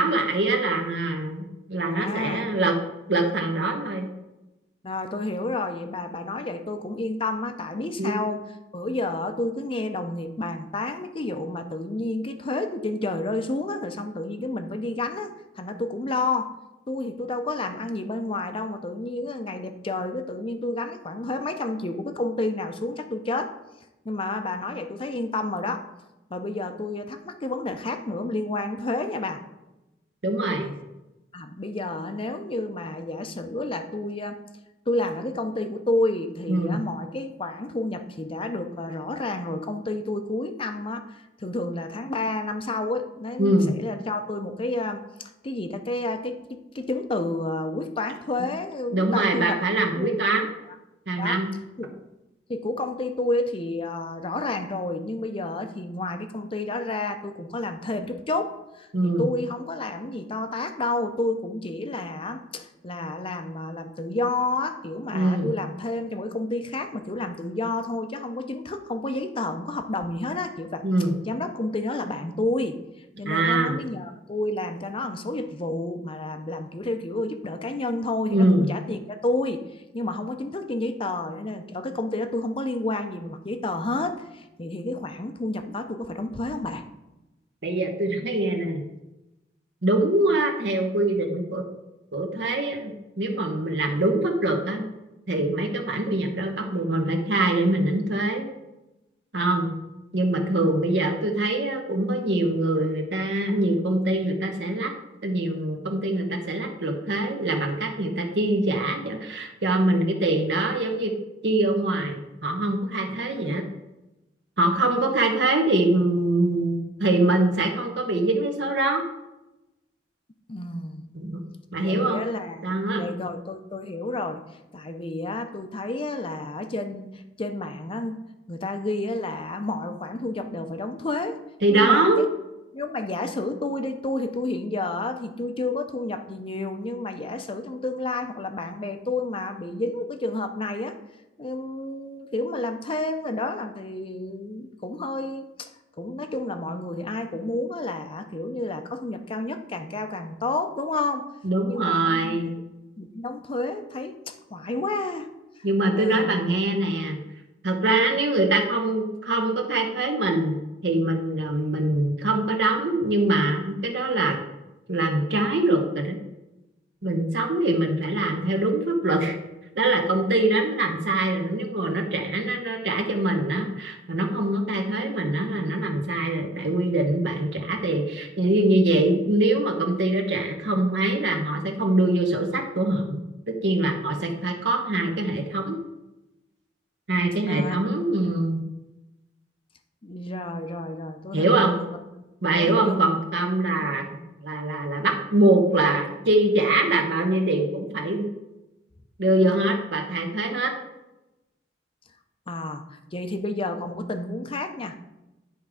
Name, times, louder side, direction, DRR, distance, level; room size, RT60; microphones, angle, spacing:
voice 1, 0.0-2.7 3.1-4.1 8.0-8.1 30.2-30.7 36.5-36.8 43.4-43.7 48.9-50.5 51.1-51.5 58.9-59.3 65.1-65.5 70.8-71.1 73.2-73.8 78.3-78.7 87.6-88.8 89.8-91.6 92.1-94.9 95.3-98.5 99.3-99.7 100.1-104.9 105.2-111.1 111.4-113.6 114.6-119.0 121.1-121.4 121.7-122.2 122.6-123.1 131.6-132.2 151.4-152.5 155.6-157.2 157.6-160.6 160.8-164.4 164.9-166.2 167.0-169.4 169.7-185.8 187.1-188.6 191.3-191.7 192.4-194.1 194.4-198.3 199.2-200.7, right 2 dB, 70° right, 3 dB, 1.1 m, -23 dB
voice 2, 1.8-2.4 4.8-8.4 8.7-16.5 16.9-23.5 24.0-25.8 26.3-29.4 31.3-34.4 34.9-49.6 50.0-50.2 51.2-51.4 51.8-52.0 52.5-70.9 71.2-86.8 120.5-121.0 121.8-124.4 124.7-131.4 131.7-132.3 132.7-141.0 141.4-145.7 146.0-151.2 151.7-152.5 153.0-155.3 155.6-155.7 155.9-156.3 187.5-187.7 190.0-191.9 192.5-193.1 193.8-194.0 202.5-205.0, left 2 dB, 30° left, 8 dB, 0.6 m, -30 dB
10.5 x 3.6 x 4.9 m, 0.97 s
head